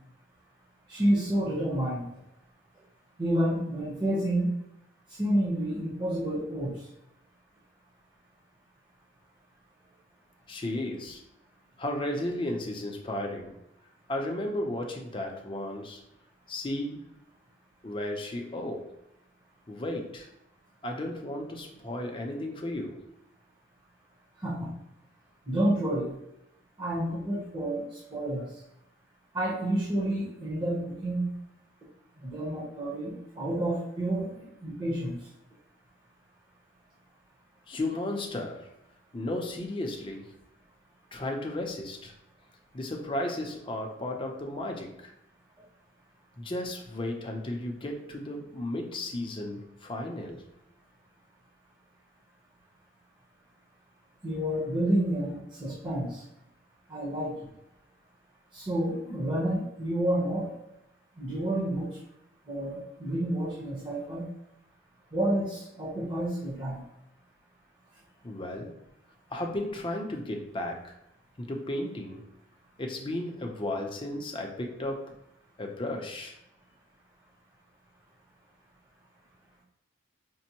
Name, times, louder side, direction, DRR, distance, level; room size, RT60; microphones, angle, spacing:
voice 1, 0.9-2.1 3.2-4.5 5.2-6.8 24.4-24.7 25.5-26.2 26.8-27.8 28.1-28.5 29.3-31.3 32.2-35.2 54.2-56.2 56.9-57.3 58.5-60.5 61.2-61.9 62.5-64.3 65.1-66.8, right 1 dB, 25° right, -8 dB, 0.9 m, -29 dB
voice 2, 10.5-11.2 11.8-13.6 14.1-16.0 16.5-17.1 17.8-18.9 19.7-20.3 20.8-23.1 37.7-38.7 39.1-40.3 41.1-42.1 42.7-45.1 46.4-50.5 68.2-68.8 69.3-70.9 71.4-72.2 72.8-75.2 75.6-76.4, left 1 dB, 25° left, 2 dB, 0.5 m, -34 dB
5.2 x 2.0 x 2.9 m, 0.83 s
head